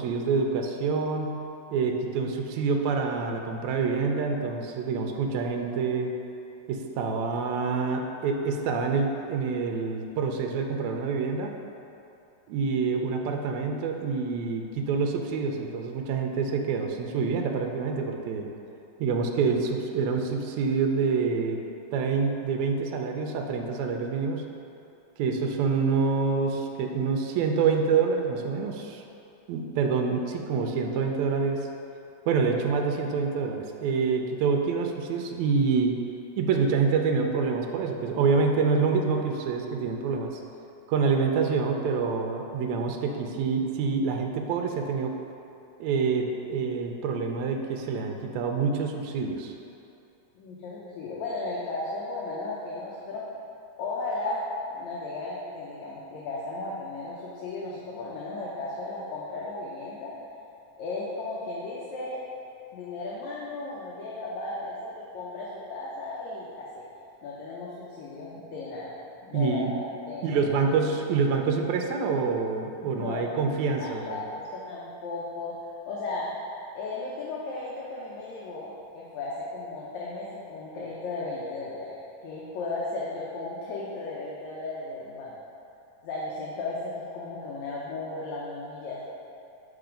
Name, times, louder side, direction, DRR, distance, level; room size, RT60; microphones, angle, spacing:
voice 1, 0.0-1.4 1.7-6.1 6.7-11.5 12.5-18.5 19.0-21.6 21.9-24.4 25.2-29.0 29.5-31.7 32.3-36.0 36.4-40.4 40.9-45.1 45.8-49.5 69.3-69.7 70.2-74.2, right 5 dB, 85° right, 3 dB, 1.7 m, -27 dB
voice 2, 50.4-53.3 53.8-54.4 54.7-60.1 60.8-62.2 62.7-66.8 67.2-70.6 72.9-73.3 73.8-75.6 75.9-76.3 76.8-82.0 82.2-85.3 86.0-89.0, left 2 dB, 75° left, -5 dB, 1.8 m, -35 dB
7.9 x 4.1 x 5.0 m, 2.8 s
omnidirectional pair, 3.8 m